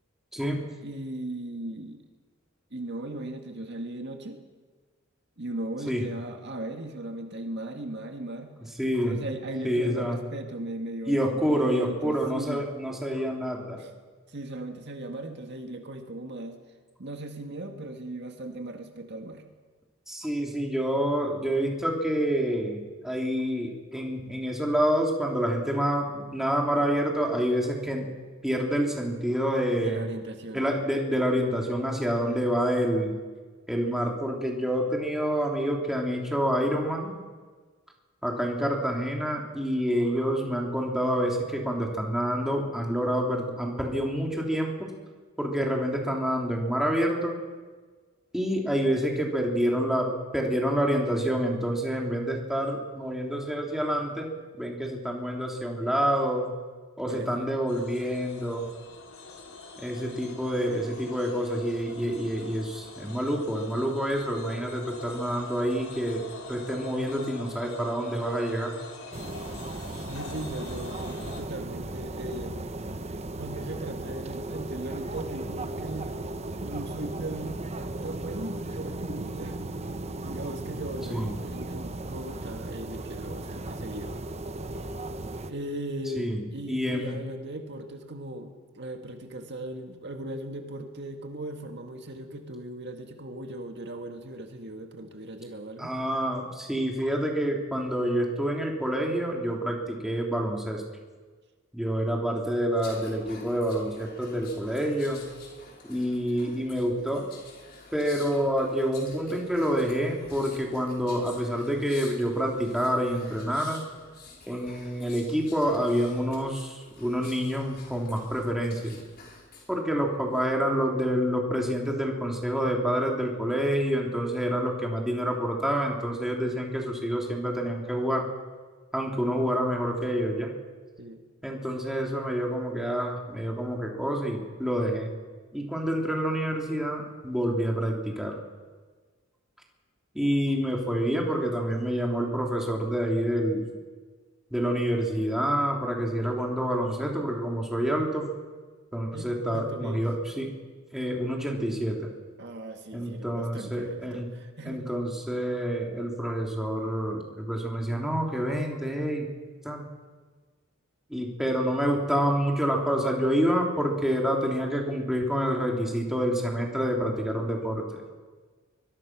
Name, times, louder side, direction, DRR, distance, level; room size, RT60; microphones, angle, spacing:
voice 1, 0.8-2.1 2.7-4.4 5.4-8.6 9.0-12.7 13.8-13.9 14.3-16.6 17.0-19.4 29.8-30.6 32.2-32.4 55.9-56.0 57.1-57.5 70.0-72.6 73.4-76.2 76.6-77.8 78.0-79.7 80.2-84.2 85.5-96.0 131.0-131.2 149.1-150.1 152.4-154.8, right 1 dB, 55° right, 4 dB, 1.9 m, -38 dB
voice 2, 8.8-9.2 9.6-10.2 11.0-13.8 20.1-28.1 28.4-30.1 30.5-33.1 33.7-37.2 38.2-44.9 45.4-47.4 48.3-50.1 50.3-56.5 57.0-58.6 59.8-68.7 81.1-81.4 86.1-87.2 95.8-100.8 101.7-105.3 105.8-107.2 107.9-113.8 114.5-119.0 119.7-128.3 128.9-130.5 131.4-135.1 135.5-138.4 140.1-143.7 144.5-148.3 148.9-150.5 150.9-152.1 152.9-154.3 154.6-159.3 159.6-159.8 161.1-168.1, equal, ahead, -1 dB, 3.3 m, -27 dB
sound 1, 57.7-71.4, left 3 dB, 85° left, 3.8 m, -44 dB
sound 2, 69.1-85.5, right 2 dB, 30° right, 1.0 m, -36 dB
sound 3, 102.8-119.7 120.1-120.4, left 4 dB, 50° left, 5.5 m, -49 dB
23.5 x 22.0 x 6.2 m, 1.4 s
head